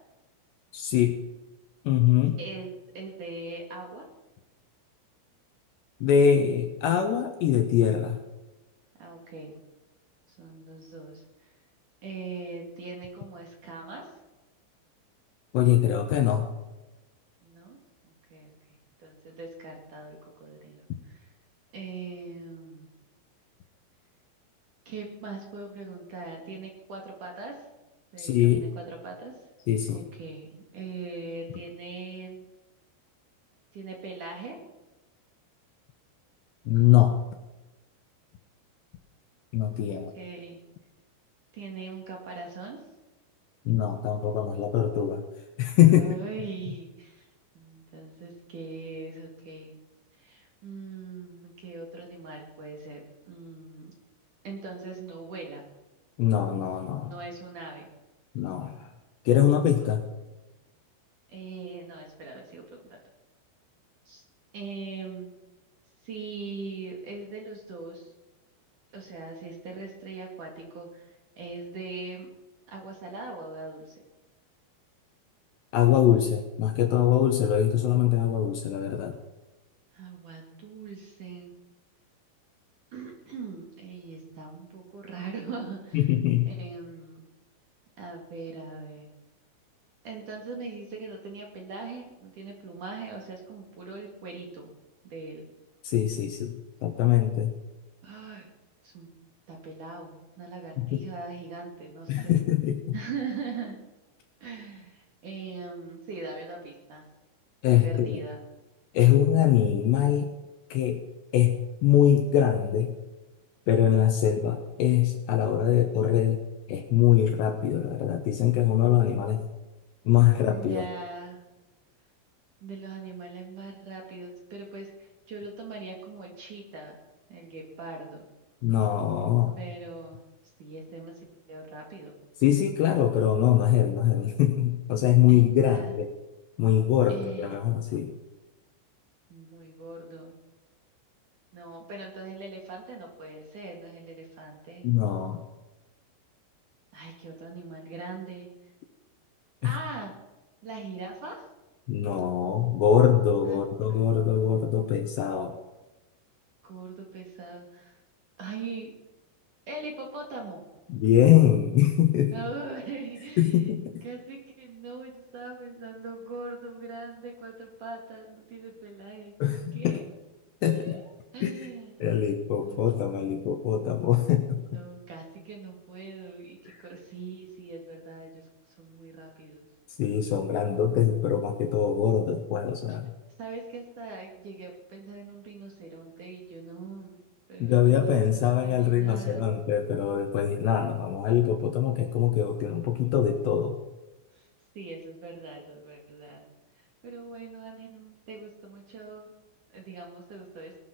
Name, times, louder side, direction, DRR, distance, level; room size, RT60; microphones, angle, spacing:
voice 1, 0.7-1.2 1.8-2.4 6.0-8.2 15.5-16.5 28.2-28.6 29.7-30.0 36.7-37.2 39.5-40.1 43.7-45.2 45.6-46.0 56.2-57.2 58.4-58.9 59.3-60.1 75.7-79.2 85.9-86.5 95.8-96.5 96.8-97.5 100.8-101.0 102.1-102.8 107.6-108.2 108.9-110.3 110.7-111.0 111.3-112.9 113.7-116.4 116.7-119.5 120.1-120.9 128.6-129.6 132.4-136.1 136.6-138.1 144.8-145.4 149.6-149.7 151.9-155.6 160.9-162.3 163.4-164.0 169.4-170.0 170.6-171.0 171.4-171.7 172.0-174.6 176.7-176.8 180.0-183.1 187.6-193.8, left 11 dB, 75° left, 5 dB, 2.8 m, -23 dB
voice 2, 2.4-4.0 9.0-9.6 10.4-11.5 12.0-14.1 17.4-17.8 18.0-21.3 21.7-22.9 24.9-27.7 28.1-29.4 29.9-32.5 33.7-34.5 39.7-40.6 41.5-42.8 45.8-47.3 47.5-49.7 50.1-53.9 54.4-55.6 57.0-57.9 59.8-59.9 61.3-63.0 64.1-64.2 64.5-65.3 66.0-68.1 68.9-72.3 72.7-74.0 79.9-81.5 82.9-86.0 86.4-87.2 88.0-89.1 90.0-94.7 95.0-95.5 98.0-98.5 98.8-99.1 99.5-102.4 102.9-103.8 104.4-107.1 107.7-108.4 120.5-121.4 122.6-127.0 127.3-128.3 129.6-130.2 130.6-132.2 135.3-136.0 137.1-137.6 139.3-140.3 141.5-144.9 146.9-148.5 149.6-150.1 150.6-151.5 153.4-153.6 153.9-154.1 154.9-155.1 156.6-158.0 158.4-158.9 159.7-160.6 162.3-163.7 164.0-170.0 170.6-171.0 171.3-172.4 172.6-172.9 174.6-178.5 178.8-179.7 183.4-187.2 187.5-189.4 190.4-190.5 194.3-194.5 194.7-196.5 196.8-199.3 199.7-200.7, right 4 dB, 50° right, 1 dB, 3.0 m, -41 dB
19.5 x 12.5 x 6.0 m, 1.1 s
omnidirectional pair, 6.0 m